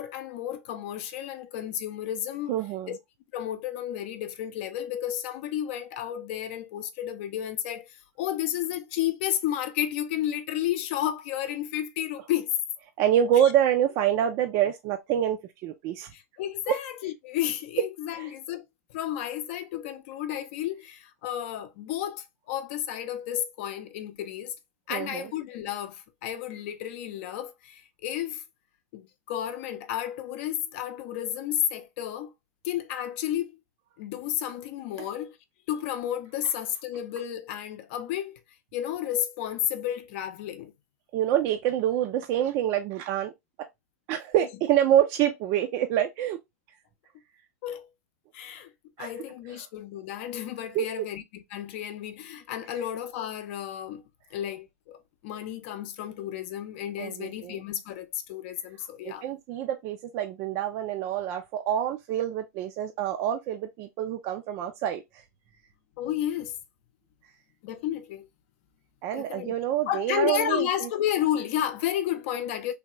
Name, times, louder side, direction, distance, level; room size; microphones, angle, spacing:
voice 1, 0.0-2.5 2.9-3.0 3.3-12.5 13.4-13.5 16.1-18.6 18.9-24.5 24.9-28.4 28.9-32.3 32.6-33.6 34.0-35.4 35.7-38.4 38.7-40.7 47.6-47.9 48.3-48.7 49.0-54.0 54.3-59.3 66.0-66.5 67.6-68.3 69.1-69.5 69.9-72.7, left 11 dB, 55° left, 0.6 m, -32 dB
voice 2, 2.5-2.9 13.0-16.1 16.7-16.8 18.1-18.3 24.9-25.3 41.1-43.3 44.1-46.4 49.0-49.1 50.7-50.9 57.0-57.6 59.0-65.0 69.0-70.9, right 10 dB, 40° right, 0.4 m, -26 dB
3.4 x 2.3 x 2.8 m
supercardioid pair, 135°, 8 cm